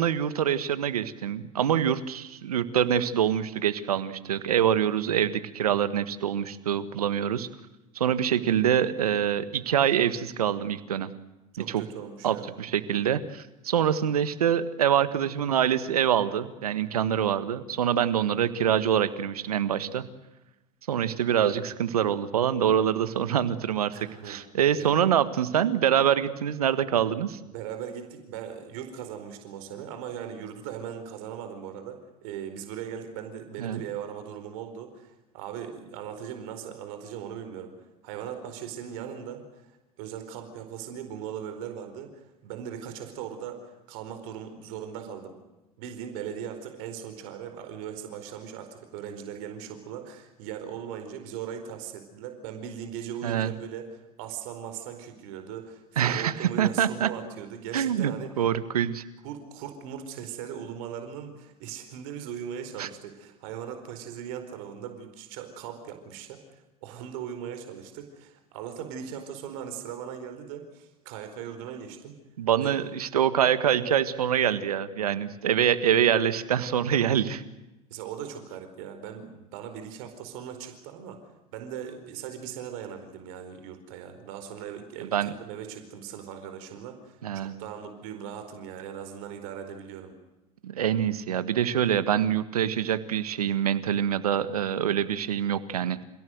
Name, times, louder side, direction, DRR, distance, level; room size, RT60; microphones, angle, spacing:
voice 1, 0.0-7.5 7.9-11.1 11.6-11.8 12.2-20.0 20.9-23.9 24.2-27.4 33.6-33.8 53.2-53.5 56.0-57.1 57.7-59.0 62.8-62.9 72.4-77.4 85.1-85.3 87.2-87.5 90.6-96.0, right 9 dB, 90° right, 13 dB, 1.6 m, -25 dB
voice 2, 11.6-12.5 23.9-24.4 24.7-24.9 27.4-37.7 38.0-39.7 40.0-45.3 45.8-58.3 59.2-72.1 72.6-72.7 77.9-81.2 81.5-90.1, right 8 dB, 65° right, 7 dB, 4.6 m, -39 dB
29.0 x 17.0 x 8.0 m, 1.0 s
hypercardioid pair, 90°, 19 cm